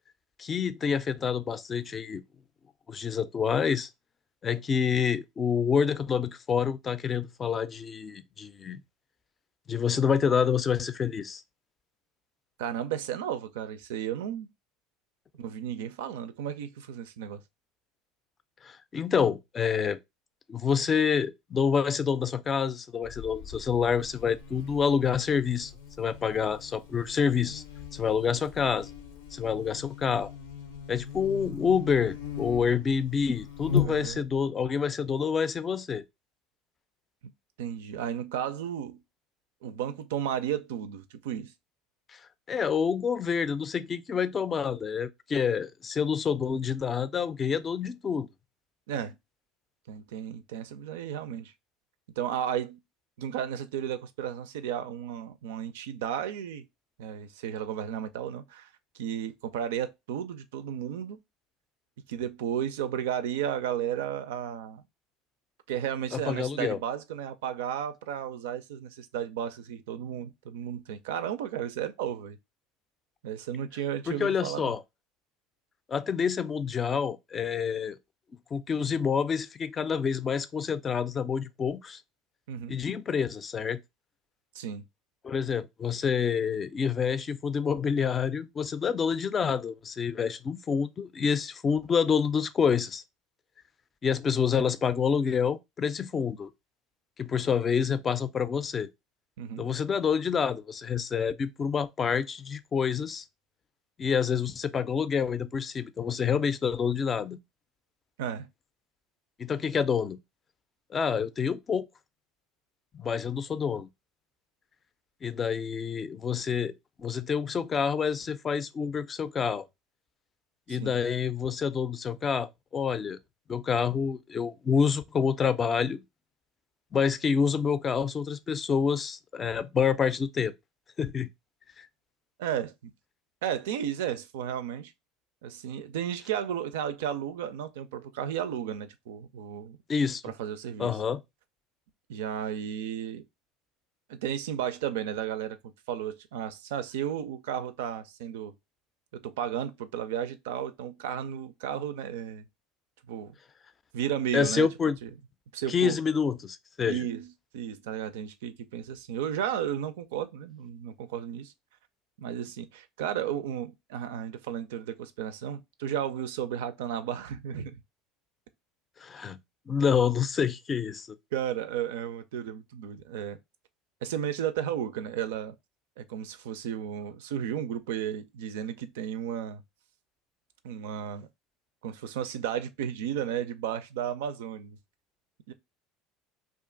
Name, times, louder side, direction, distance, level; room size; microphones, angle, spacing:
voice 1, 0.4-2.2 2.9-3.9 4.4-8.8 9.7-11.4 18.6-20.0 20.5-25.7 26.0-27.6 27.9-28.9 29.3-30.3 30.9-36.0 42.1-42.2 42.5-48.3 66.1-66.8 74.1-74.8 75.9-78.0 78.5-82.0 82.7-83.8 85.2-93.0 94.0-96.5 97.2-98.9 99.6-103.2 104.0-107.4 109.4-110.2 110.9-111.9 112.9-113.9 115.2-119.6 120.7-123.2 123.5-126.0 126.9-130.5 131.0-131.3 131.8-131.9 139.9-140.2 140.8-141.2 154.3-155.0 155.7-157.1 169.0-169.4 169.7-171.1, left 6 dB, 35° left, 0.4 m, -27 dB
voice 2, 12.6-14.5 15.4-17.4 33.8-34.2 37.2-37.3 37.6-39.0 39.6-41.5 48.9-49.2 49.9-51.5 52.2-52.8 53.2-56.7 57.0-58.7 59.0-61.2 62.1-64.8 65.7-72.4 73.2-74.7 82.5-82.8 84.5-84.8 99.4-99.7 108.2-108.5 120.7-120.9 132.4-132.9 133.4-134.9 135.4-139.8 140.2-140.9 142.1-143.2 144.1-148.5 149.1-152.5 153.1-153.3 153.9-154.7 155.0-155.1 155.5-156.0 156.9-161.5 162.2-167.8 171.3-173.4 174.0-175.6 176.0-179.6 180.6-181.3 181.8-184.8 185.5-185.6, right 9 dB, 80° right, 0.4 m, -33 dB
Buzz, 23.0-34.4, left 8 dB, 85° left, 0.6 m, -37 dB
2.5 x 2.4 x 3.7 m
hypercardioid pair, 85°, 0 cm